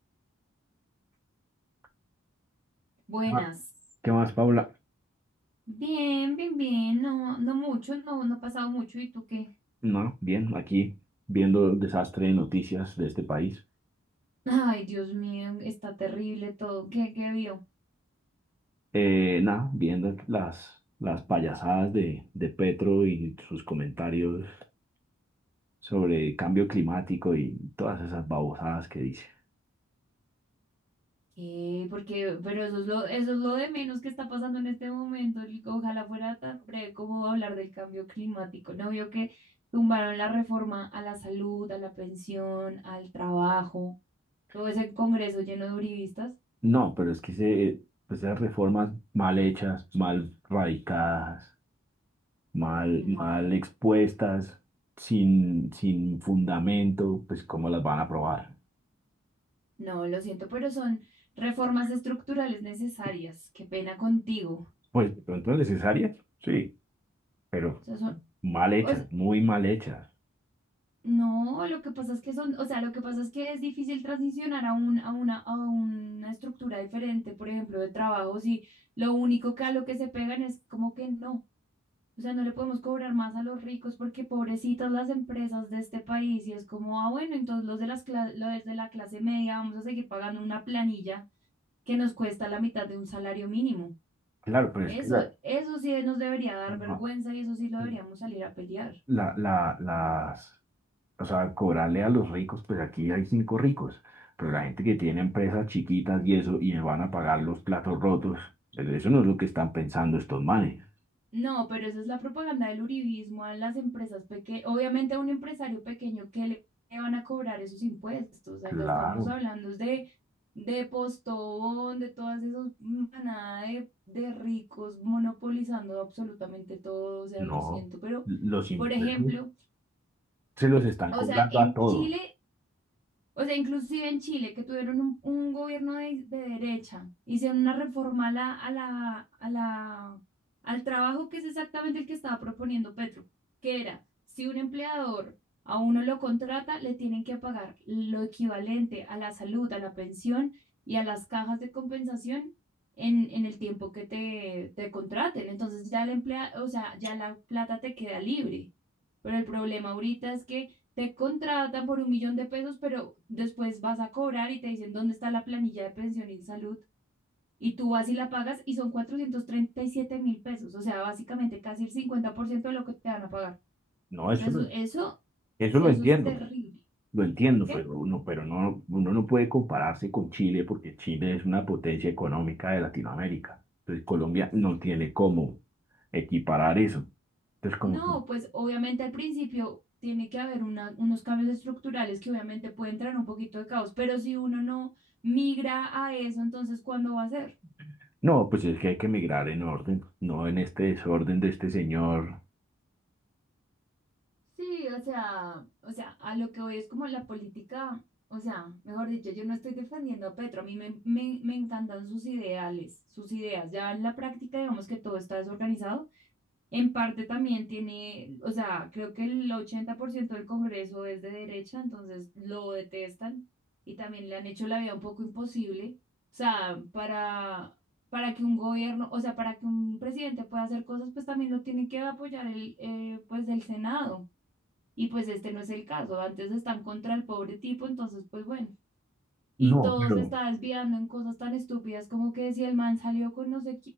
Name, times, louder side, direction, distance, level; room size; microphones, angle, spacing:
voice 1, 3.1-3.6 5.7-9.5 14.4-17.6 31.4-43.9 44.5-46.3 53.0-53.2 59.8-64.7 67.9-68.1 68.8-69.0 71.0-81.4 82.2-91.2 91.9-93.9 94.9-99.0 111.3-116.6 116.9-120.1 120.5-128.2 128.8-129.5 131.1-132.3 133.4-140.2 140.6-143.1 143.6-144.0 144.4-145.3 145.7-150.5 150.9-152.5 153.0-158.7 159.2-160.6 161.0-166.7 167.6-173.5 174.4-175.1 175.8-176.7 177.7-177.8 187.8-189.7 190.0-194.9 195.2-197.5 204.6-208.0 208.3-212.9 213.2-216.0 216.7-223.4 223.9-225.9 226.3-227.7 228.1-234.2 235.0-238.7 239.6-243.9, right 1 dB, 35° right, 1.1 m, -32 dB
voice 2, 4.0-4.7 9.8-10.9 11.3-13.6 18.9-20.7 21.0-24.6 25.8-29.3 46.6-47.8 48.1-51.4 52.5-54.5 55.0-58.5 64.9-66.1 66.4-66.7 67.5-67.8 68.1-70.0 94.5-95.2 96.7-97.0 97.8-97.9 99.1-100.5 101.2-104.0 104.4-110.8 118.7-119.3 127.4-127.8 128.3-129.3 130.6-132.1 174.1-174.7 175.6-176.4 177.1-183.5 183.9-185.5 186.1-187.1 187.6-188.2 198.2-202.4 239.6-240.3, right 1 dB, 10° right, 0.5 m, -27 dB
3.7 x 2.8 x 2.4 m
head